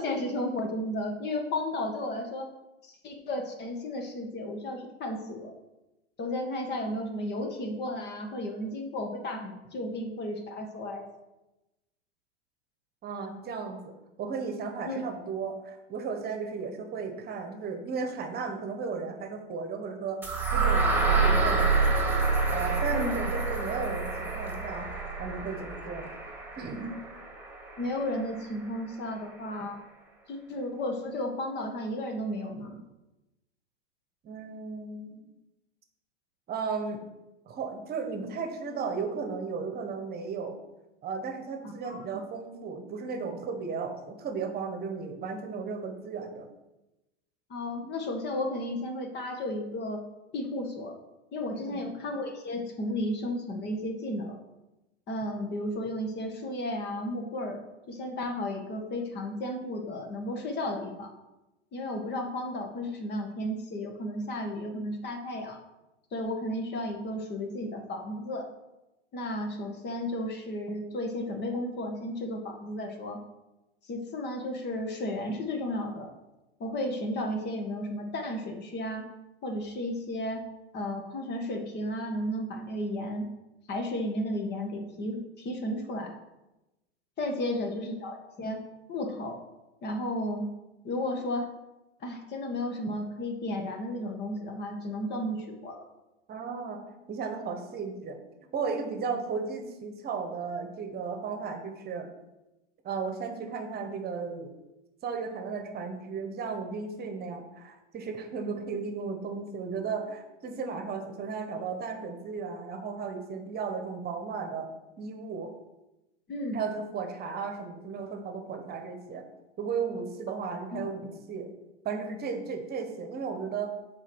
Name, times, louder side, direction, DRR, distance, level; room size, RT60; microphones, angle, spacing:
voice 1, 0.0-2.5 2.8-5.5 6.2-11.1 14.9-15.0 22.9-23.3 27.8-29.8 30.3-32.8 41.6-42.2 47.5-50.0 50.3-50.9 51.3-54.4 55.1-57.6 57.9-61.1 61.7-65.6 66.1-68.5 69.1-73.2 73.9-76.1 76.6-79.1 79.4-80.4 80.7-83.3 83.7-86.1 87.2-88.6 88.9-89.4 89.8-90.5 90.8-91.5 92.0-95.8 116.3-116.6 120.7-120.9, left 1 dB, 30° left, 4 dB, 1.6 m, -33 dB
voice 2, 13.0-13.9 14.2-20.2 20.5-22.0 22.5-24.9 25.2-26.1 26.6-26.9 34.2-35.2 36.5-37.0 37.4-40.6 41.0-46.5 51.5-51.8 87.3-87.7 96.3-96.8 97.1-98.2 98.5-102.1 102.8-104.5 105.0-114.7 115.0-115.5 116.5-119.2 119.6-121.5 121.8-123.7, right 5 dB, 25° right, 6 dB, 1.4 m, -35 dB
sound 1, 20.2-28.2, right 4 dB, 5° right, 2.1 m, -28 dB
7.3 x 4.8 x 6.3 m, 0.99 s
hypercardioid pair, 120°, 36 cm